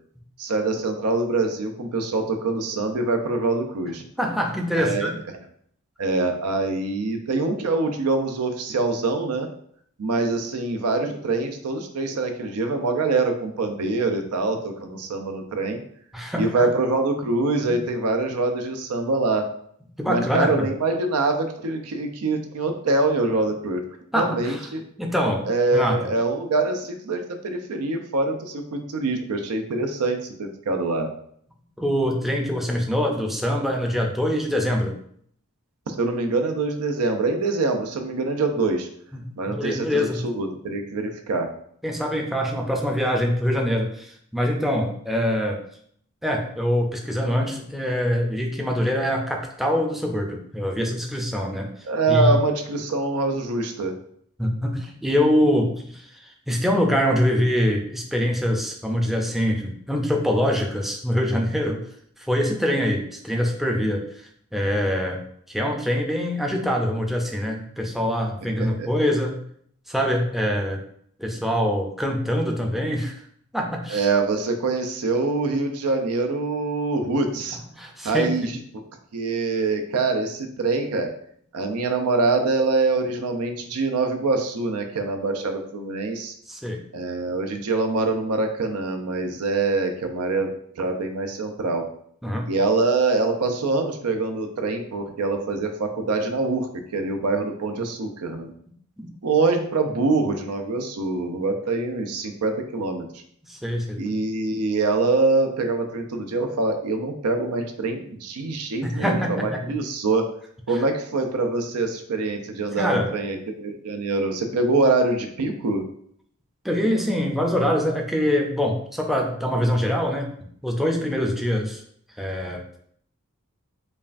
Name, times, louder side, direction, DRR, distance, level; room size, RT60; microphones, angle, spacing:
voice 1, 0.4-4.0 4.7-5.1 6.0-9.5 10.0-15.8 16.4-19.5 20.1-23.8 24.1-24.8 25.5-31.1 35.9-38.9 39.4-41.5 51.9-53.9 68.8-68.9 73.9-77.6 78.0-78.6 79.1-81.1 81.5-86.3 86.9-91.8 92.5-96.7 96.9-98.5 99.2-103.1 104.0-110.3 110.7-115.8, right 3 dB, 90° right, 5 dB, 0.5 m, -24 dB
voice 2, 4.2-5.1 16.1-16.7 17.7-17.8 20.0-20.7 24.1-24.7 25.0-26.0 31.8-35.0 39.1-40.2 41.8-45.6 46.2-51.7 52.1-52.4 54.4-61.8 62.2-69.4 69.9-70.8 71.2-73.2 73.5-74.1 77.7-78.5 86.5-86.8 92.2-92.5 99.0-99.1 103.5-104.0 108.8-109.6 112.8-113.1 116.6-120.3 120.6-121.8 122.2-122.6, equal, ahead, 0 dB, 0.4 m, -24 dB
5.3 x 2.4 x 2.5 m, 0.64 s
head